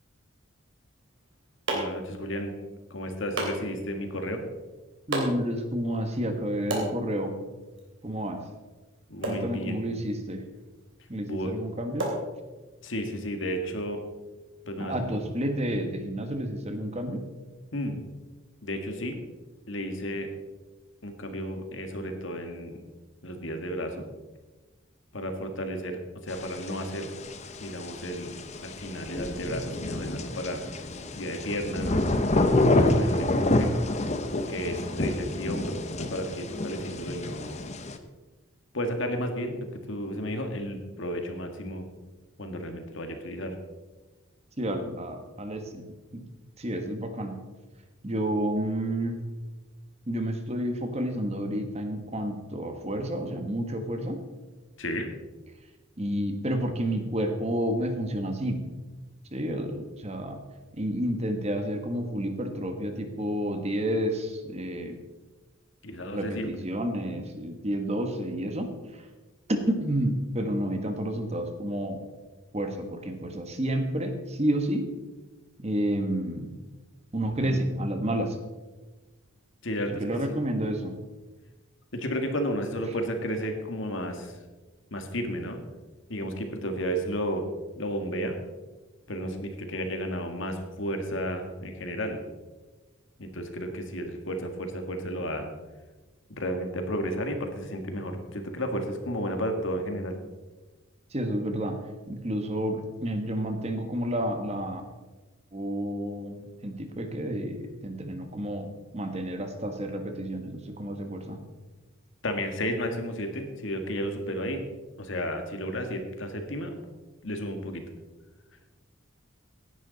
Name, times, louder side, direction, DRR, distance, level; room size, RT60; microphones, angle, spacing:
sound 1, 1.0-12.9, right 1 dB, 60° right, 3.5 m, -37 dB
voice 1, 1.7-2.5 2.9-4.4 9.1-9.9 11.3-11.5 12.8-14.0 14.7-15.2 17.7-18.0 18.6-19.2 19.7-20.3 21.0-22.8 23.2-24.1 25.1-27.1 27.6-30.6 31.2-33.7 34.5-37.6 38.7-41.9 42.4-43.5 54.8-55.1 65.8-66.5 67.1-67.2 77.4-77.6 79.6-80.4 81.9-84.3 84.9-85.6 86.1-87.5 87.8-88.4 89.1-92.2 93.2-95.5 96.3-100.2 112.2-114.6 115.0-116.7 117.2-117.8, equal, 65° left, 5 dB, 1.8 m, -33 dB
voice 2, 5.1-7.3 8.0-8.4 9.2-10.4 11.1-12.1 14.8-17.2 29.5-29.6 44.6-46.2 46.6-47.4 48.0-49.3 50.1-54.2 56.0-58.7 59.3-60.4 60.7-65.0 66.1-68.7 69.5-72.0 72.5-74.8 75.6-76.5 77.1-78.4 79.9-80.9 101.1-101.8 102.1-104.8 105.5-106.3 106.6-111.4, right 1 dB, 30° right, 5 dB, 1.5 m, -30 dB
sound 2, 26.3-38.0, left 2 dB, 35° left, 0.9 m, -28 dB
17.0 x 10.5 x 4.1 m, 1.2 s
head